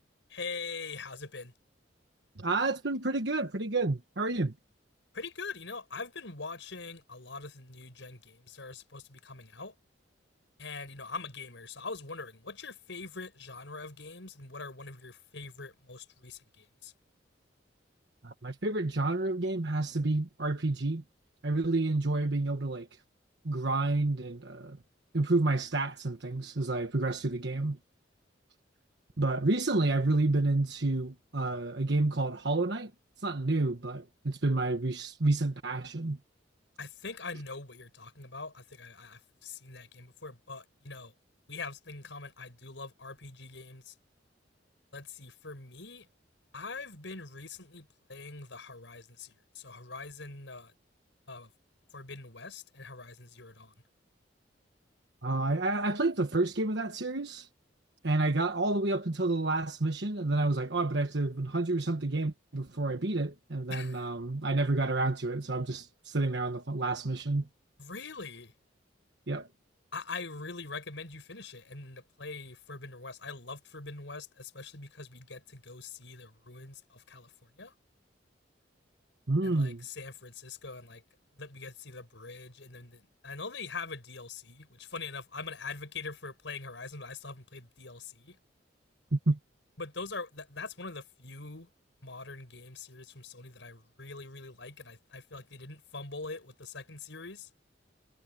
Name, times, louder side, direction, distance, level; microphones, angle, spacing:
voice 1, 0.3-1.5 5.1-9.7 10.6-16.9 36.8-41.1 41.5-43.9 44.9-46.1 46.5-50.7 51.3-51.5 51.9-53.7 63.7-64.1 67.8-68.5 69.9-77.7 79.4-81.0 81.4-88.4 89.8-91.7 92.0-97.5, left 4 dB, 80° left, 5.0 m, -43 dB
voice 2, 2.4-4.5 18.2-21.0 21.4-22.9 23.4-24.8 25.1-27.8 29.2-32.9 33.2-36.2 55.2-57.5 58.0-67.5 69.3-69.5 79.3-79.8 89.1-89.4, right 2 dB, 60° right, 1.4 m, -29 dB
head